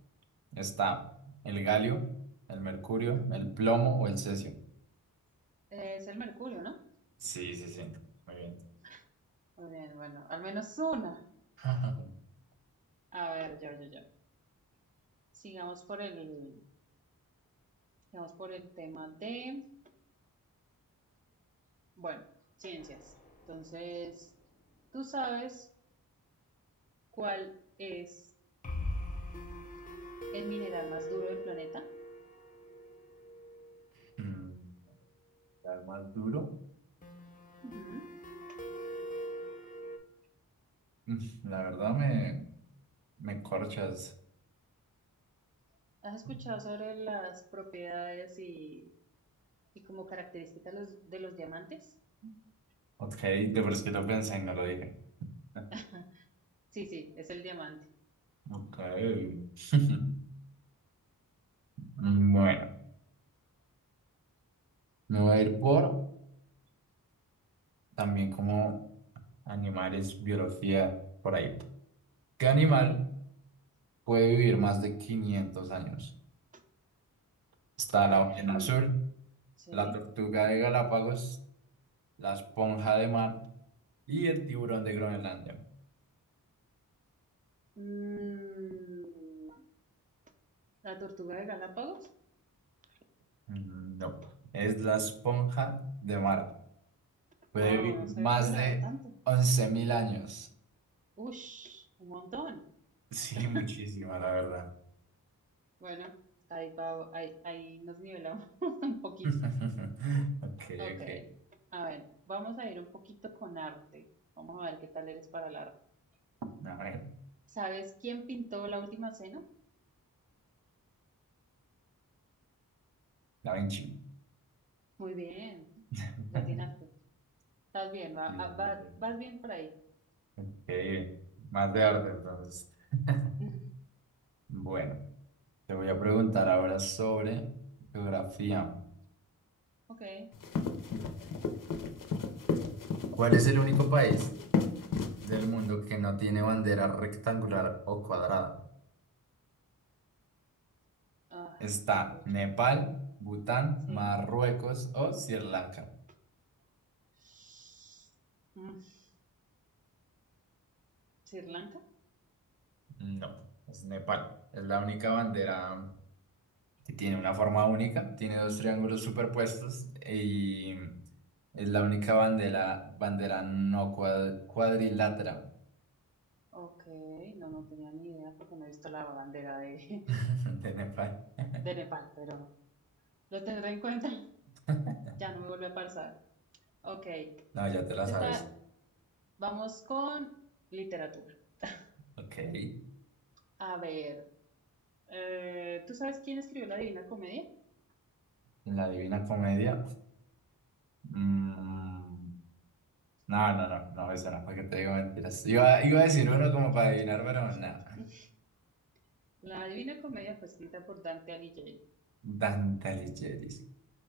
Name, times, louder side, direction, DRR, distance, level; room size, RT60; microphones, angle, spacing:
voice 1, 0.5-2.1 2.5-4.6 7.2-8.0 8.3-8.6 11.6-12.1 34.2-34.7 35.6-36.5 41.1-42.5 43.2-44.1 46.3-46.4 52.2-52.3 53.0-54.9 55.5-55.6 58.5-60.2 61.8-62.7 65.1-66.0 68.0-68.8 69.5-71.0 71.2-71.6 72.4-73.0 74.1-76.1 77.9-79.0 79.7-79.9 80.2-81.4 82.2-83.4 84.1-85.6 93.5-94.1 94.5-96.5 97.5-98.8 99.3-100.5 103.1-103.6 104.0-104.7 109.2-111.2 116.6-117.1 123.4-123.9 125.9-126.5 128.3-128.4 130.4-131.1 131.4-132.6 132.9-133.6 134.5-135.0 135.7-137.5 137.8-138.7 143.2-144.3 145.2-148.6 151.6-152.9 153.2-155.9 162.9-163.4 163.7-164.3 164.5-165.9 166.9-170.9 171.5-175.4 180.1-181.1 181.4-181.7 184.7-185.2 187.5-188.4 192.2-192.7 198.7-199.8 201.0-202.3 203.3-208.0 212.2-213.6, right 4 dB, 85° right, 6 dB, 0.6 m, -30 dB
voice 2, 3.1-3.5 5.7-6.8 8.8-9.0 9.6-11.2 13.1-14.1 15.3-16.6 18.1-19.6 22.0-22.2 22.6-23.1 23.5-24.3 24.9-25.7 27.1-27.5 27.8-28.3 30.3-31.8 37.6-38.0 46.0-48.9 49.9-51.8 55.7-56.2 56.7-57.8 72.5-73.0 78.1-78.7 79.6-80.0 87.8-89.6 90.8-92.1 97.5-99.1 101.2-102.6 103.4-103.7 105.8-106.1 106.5-109.3 110.8-111.4 111.7-114.0 114.4-115.7 117.5-119.4 125.0-125.7 126.3-126.9 127.7-129.7 133.4-133.6 140.0-140.3 151.3-151.7 152.1-152.2 153.9-154.1 157.2-158.1 158.6-159.1 161.3-161.8 176.5-180.0 181.6-182.5 183.3-184.3 185.2-186.1 186.8-187.3 188.1-188.4 189.4-190.3 190.7-191.3 191.6-191.9 193.6-194.2 195.1-197.4 208.0-208.3 209.4-211.8, right 3 dB, 20° right, 8 dB, 0.5 m, -41 dB
sound 1, 22.8-24.0 24.3-24.4 24.7-24.8 28.6-34.3 37.0-40.0, equal, 20° left, 0.7 m, -42 dB
sound 2, 140.3-145.7, left 5 dB, 60° left, 0.5 m, -32 dB
4.1 x 2.2 x 4.6 m, 0.68 s
cardioid pair, 45°, 36 cm